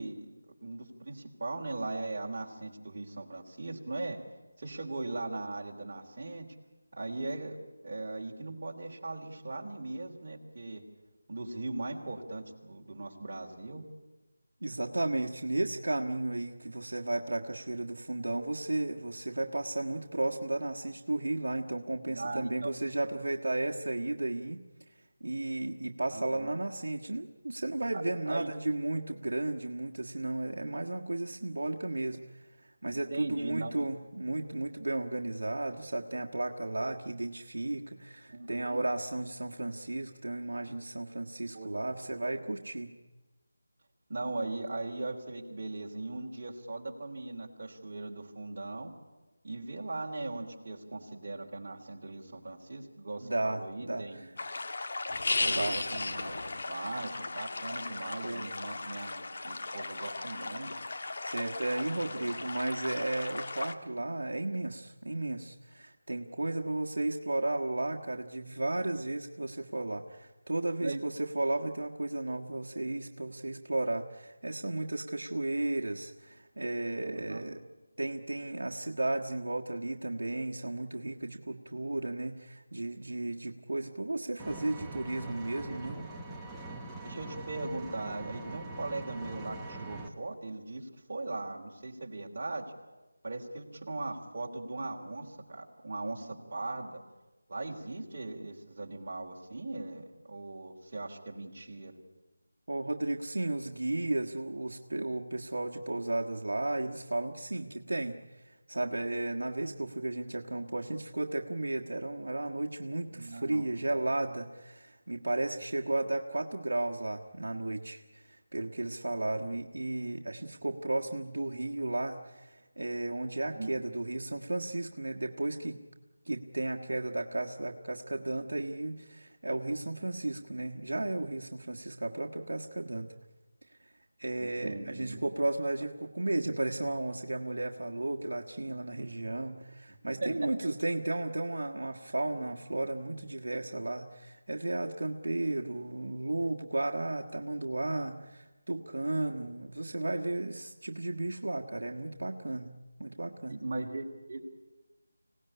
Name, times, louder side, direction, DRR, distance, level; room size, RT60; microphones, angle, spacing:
voice 1, 0.0-4.2 4.6-6.5 7.0-10.8 11.3-13.8 22.1-22.7 26.1-26.5 27.9-28.5 33.1-33.8 38.3-38.8 41.5-42.0 44.1-48.9 49.4-54.3 55.4-60.7 62.2-62.3 70.8-71.0 77.0-77.5 85.5-86.1 87.0-92.7 93.2-97.0 97.5-101.9 113.1-114.0 123.5-123.9 134.4-135.2 139.9-140.5 153.5-154.4, right 2 dB, 40° right, -1 dB, 3.3 m, -39 dB
voice 2, 14.6-24.6 25.2-32.3 32.8-42.9 53.2-54.0 55.5-55.8 58.2-58.5 61.2-77.6 78.0-86.0 102.7-108.2 108.7-125.8 126.2-133.1 134.2-152.7 153.0-153.6, right 2 dB, 75° right, 1 dB, 1.5 m, -34 dB
sound 1, 54.4-63.7, left 3 dB, 45° left, 1.4 m, -36 dB
Vehicle, 84.4-90.1, right 2 dB, 5° right, 1.1 m, -43 dB
26.0 x 18.0 x 10.0 m, 1.2 s
figure-of-eight pair, 170°, 0 cm